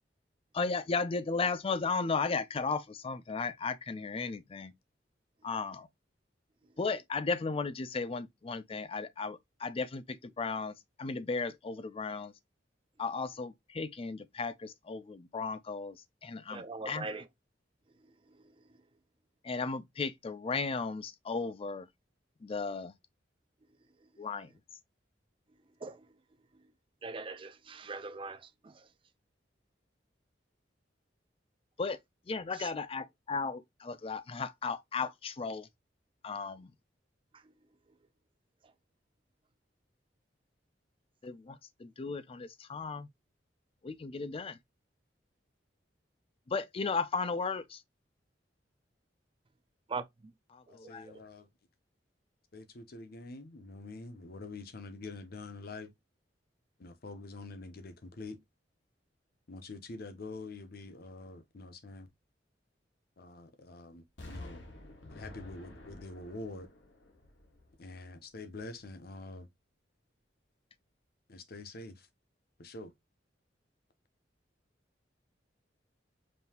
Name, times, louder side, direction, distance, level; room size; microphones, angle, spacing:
voice 1, 0.5-4.7 5.4-5.9 6.8-10.7 11.0-12.3 13.0-16.0 16.2-17.1 19.4-21.9 22.4-22.9 24.2-24.5 31.8-32.0 32.3-35.7 36.2-36.7 41.2-43.1 43.8-44.6 46.5-47.8 50.7-51.1, left 4 dB, 30° left, 0.4 m, -35 dB
voice 2, 16.5-17.3 25.8-26.1 27.0-28.7 32.5-32.7 49.9-50.3 51.1-51.2, right 4 dB, 30° right, 0.5 m, -41 dB
voice 3, 50.7-51.5 52.5-55.9 56.8-58.4 59.5-62.1 63.2-64.7 65.1-66.7 67.8-69.5 71.3-72.1 72.6-72.9, left 3 dB, 60° left, 0.8 m, -46 dB
Explosion, 64.2-68.1 68.6-68.7, left 1 dB, 90° left, 1.5 m, -50 dB
5.3 x 2.8 x 2.8 m
head